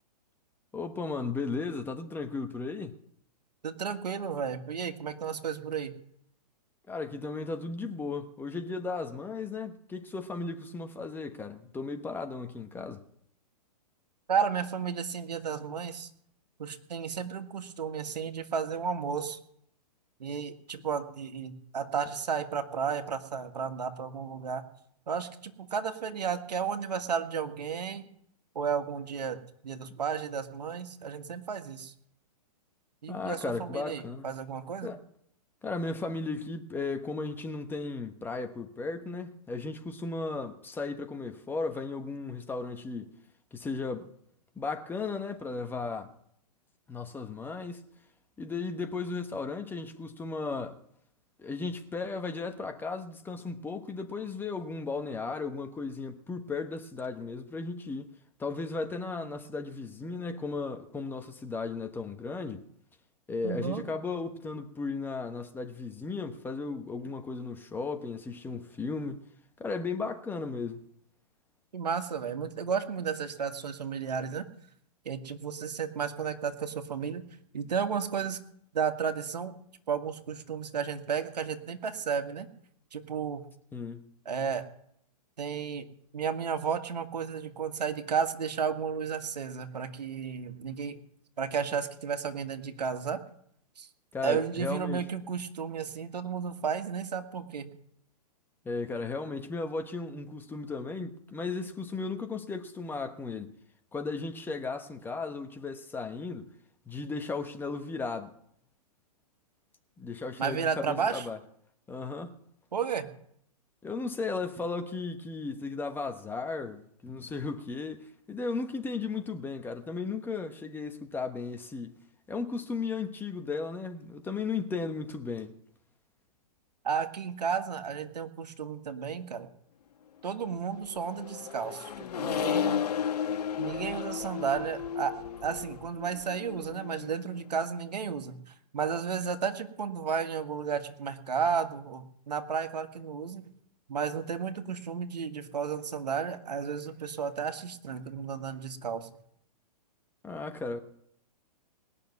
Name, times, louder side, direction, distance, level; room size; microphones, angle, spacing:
voice 1, 0.7-3.0 6.9-13.0 33.1-34.2 34.8-35.0 35.6-43.1 43.5-44.1 44.5-46.1 46.9-47.8 48.4-50.8 51.4-58.1 58.4-62.6 63.3-69.2 69.6-70.9 83.7-84.1 94.1-95.1 98.6-103.5 103.9-106.5 106.9-108.3 110.0-111.4 111.9-112.3 113.8-122.0 122.3-125.5 150.2-150.8, left 4 dB, 10° left, 1.1 m, -35 dB
voice 2, 3.6-5.9 14.3-16.1 16.6-19.4 20.2-24.6 25.1-28.1 28.6-31.9 33.0-34.9 63.4-63.8 71.7-74.4 75.1-77.2 77.5-78.4 78.7-79.6 79.9-82.5 82.9-83.4 84.3-84.6 85.4-85.9 86.1-91.0 91.4-93.2 93.8-93.9 94.2-97.7 110.4-111.2 112.7-113.1 126.8-129.5 130.2-132.8 133.6-135.1 135.4-143.4 143.9-149.1, right 6 dB, 80° right, 1.9 m, -33 dB
Accelerating revving vroom, 130.7-137.4, left 8 dB, 75° left, 1.2 m, -34 dB
20.5 x 6.8 x 9.6 m
hypercardioid pair, 135°, 21 cm